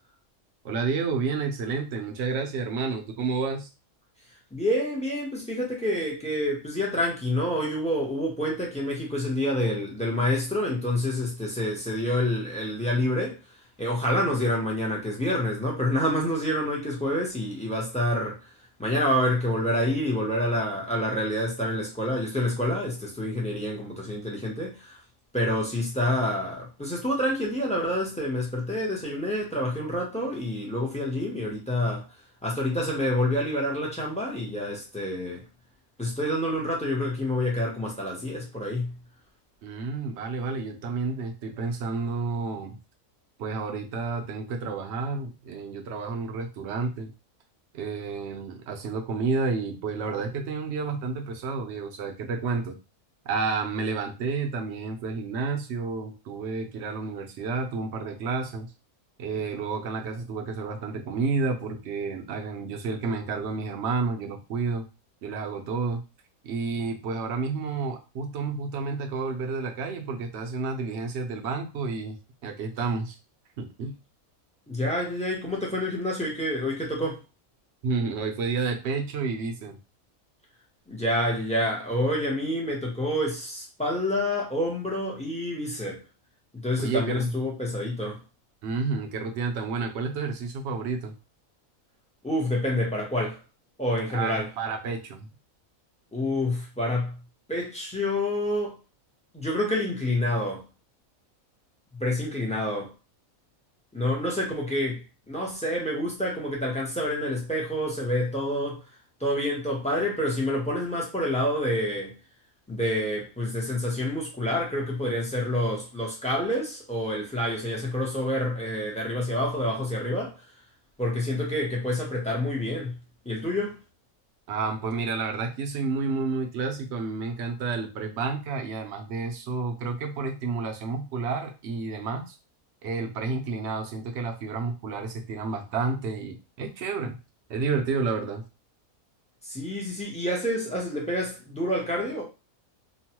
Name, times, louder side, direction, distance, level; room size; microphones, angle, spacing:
voice 1, 0.6-3.7 39.6-42.8 43.4-47.1 47.7-52.8 53.2-58.7 59.2-64.9 65.2-66.0 66.4-72.2 72.4-73.2 73.6-73.9 77.8-79.8 86.8-87.3 88.6-91.1 94.1-95.3 124.5-132.4 132.8-137.2 137.5-138.4, right 4 dB, 65° right, 0.8 m, -30 dB
voice 2, 4.5-13.4 13.8-18.4 18.8-25.0 25.3-32.0 32.4-35.4 36.0-38.9 74.7-77.2 80.9-86.0 86.5-88.2 92.2-93.4 93.8-94.5 96.1-97.1 97.5-98.8 99.3-100.6 101.9-102.9 103.9-108.8 109.2-112.2 112.7-120.3 121.0-122.9 123.2-123.7 139.4-142.2, left 1 dB, 10° left, 0.5 m, -28 dB
2.9 x 2.1 x 2.9 m
omnidirectional pair, 1.5 m